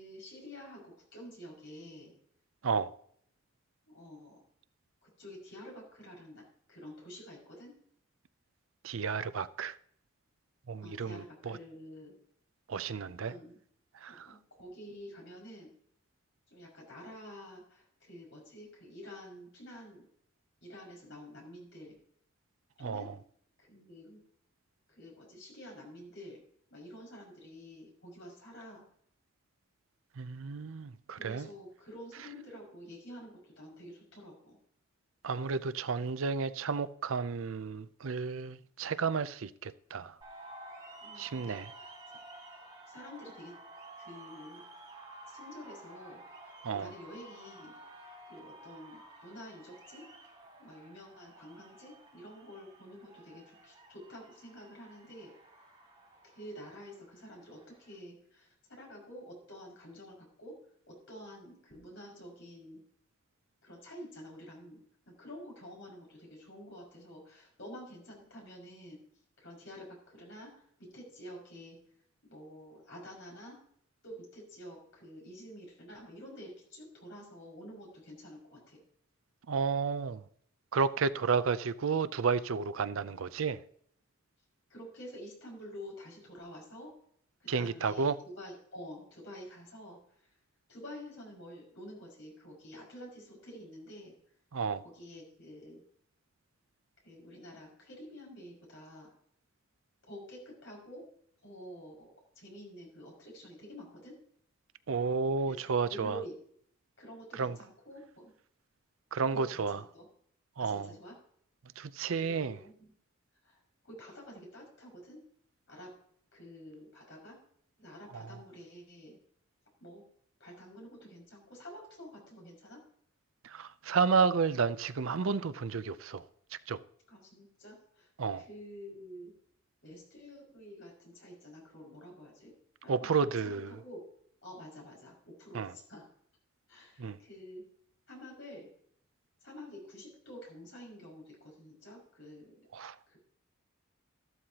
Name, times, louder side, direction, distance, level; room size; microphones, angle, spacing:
voice 1, 0.0-2.1 3.9-4.4 5.0-7.8 10.8-12.1 13.3-13.6 14.1-15.7 16.5-20.0 20.6-21.9 22.8-23.1 23.6-24.2 24.9-26.4 26.7-28.8 31.1-34.6 41.0-42.2 42.9-43.5 44.0-44.6 45.3-47.7 48.3-50.1 50.6-55.3 56.2-60.6 60.9-62.8 63.6-69.0 69.4-71.8 72.3-73.6 74.0-78.8 84.7-86.9 87.4-90.3 90.7-94.1 94.8-95.8 97.0-99.1 100.1-101.1 101.4-104.2 105.4-105.6 105.9-106.4 107.0-108.3 109.3-110.1 110.6-111.2 112.0-112.9 113.4-115.2 115.7-115.9 116.3-117.4 117.8-119.2 119.8-120.0 120.4-122.8 127.1-128.1 128.4-129.3 129.8-132.5 132.8-133.1 133.4-134.0 134.4-136.1 136.7-137.6 138.1-138.7 139.4-142.6 143.1-143.2, equal, 60° left, 5.9 m, -49 dB
voice 2, 8.8-9.8 10.7-11.6 12.7-13.3 13.9-14.3 22.8-23.1 30.2-31.5 35.2-40.2 41.2-41.7 46.6-46.9 79.5-80.2 80.7-83.6 87.5-88.2 94.5-94.8 104.9-106.2 107.4-107.6 109.1-109.8 110.6-110.9 111.8-112.6 118.1-118.3 123.4-126.2 126.5-126.8 128.2-128.4 132.9-133.8 135.5-135.7 137.0-137.2 142.7-143.0, right 5 dB, 80° right, 0.5 m, -32 dB
sound 1, 40.2-58.0, right 2 dB, 20° right, 4.3 m, -53 dB
13.5 x 12.5 x 2.9 m
head